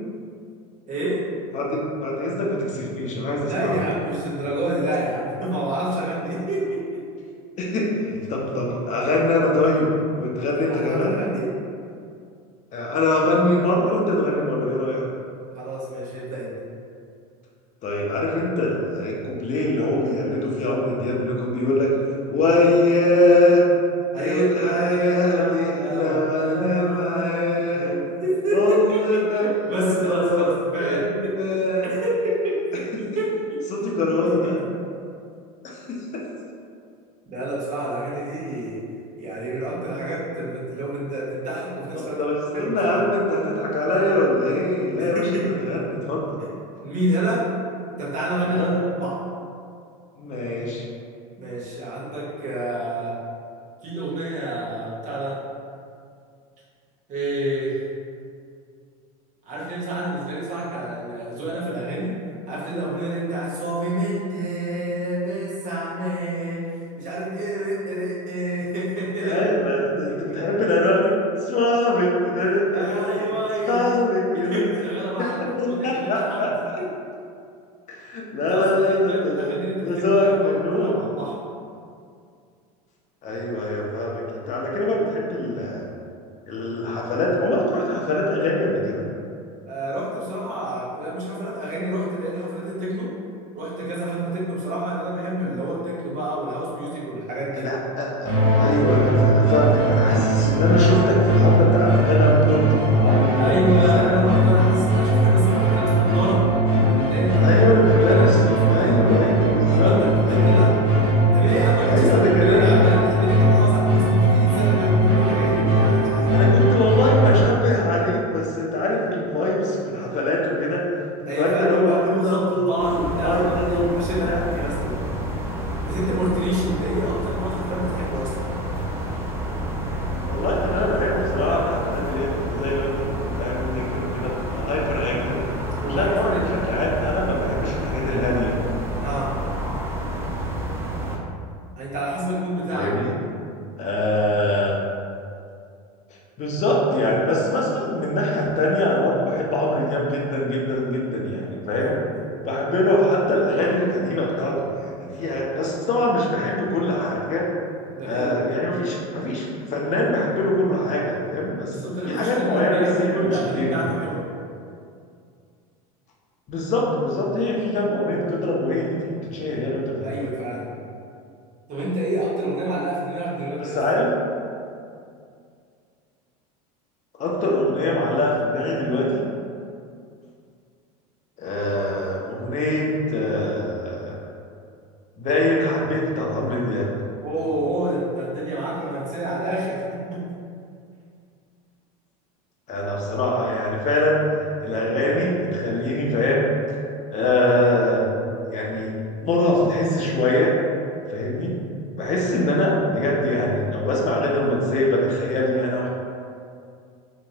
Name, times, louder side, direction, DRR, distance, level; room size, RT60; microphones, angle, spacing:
voice 1, 0.9-1.3 3.4-6.8 10.5-11.5 15.5-16.5 24.1-31.4 31.8-32.6 33.1-33.6 34.2-34.5 37.3-38.8 39.2-42.2 42.5-43.0 45.0-45.5 46.4-46.5 46.8-47.5 48.0-49.2 51.4-53.1 53.8-55.4 57.1-57.8 59.4-62.1 62.5-66.7 67.0-69.5 69.9-70.6 72.7-73.9 74.3-76.4 76.7-76.8 78.5-81.3 89.7-93.1 93.5-97.7 103.3-106.4 106.8-107.7 108.0-108.3 108.6-108.9 109.7-110.8 111.3-116.4 121.3-125.0 125.8-128.5 135.8-136.5 139.0-139.4 141.8-143.0 151.8-152.3 155.2-155.4 157.9-158.5 161.7-164.3 170.0-170.8 171.7-173.8 187.2-190.2, right 1 dB, 40° right, -6 dB, 1.1 m, -27 dB
voice 2, 1.5-3.7 7.6-11.2 12.7-15.0 17.8-23.7 24.1-28.0 28.5-29.5 29.8-30.4 30.7-31.9 33.7-34.6 35.6-36.2 42.0-46.4 48.5-48.8 50.2-50.9 69.2-73.3 73.7-74.6 75.4-76.8 77.9-81.0 83.2-85.9 86.5-89.1 97.5-103.6 103.9-104.1 107.3-108.4 108.7-110.0 110.3-110.8 111.8-112.8 116.3-120.9 121.2-123.9 124.2-124.4 130.3-135.4 135.8-138.6 142.7-143.2 143.8-144.8 146.4-152.0 152.4-157.5 158.0-161.8 162.0-163.2 163.5-163.9 166.5-170.1 173.6-174.1 177.2-179.3 181.4-184.2 185.2-186.9 192.7-194.3 194.6-196.5 197.1-198.1 198.5-198.9 199.2-200.6 201.1-201.6 202.0-205.9, left 1 dB, 40° left, -2 dB, 0.7 m, -23 dB
sound 1, 98.2-117.4, right 1 dB, 10° left, 1.3 m, -18 dB
sound 2, 122.8-141.2, equal, 15° right, 0.5 m, -29 dB
3.0 x 2.5 x 2.7 m, 2.3 s
hypercardioid pair, 95°, 20 cm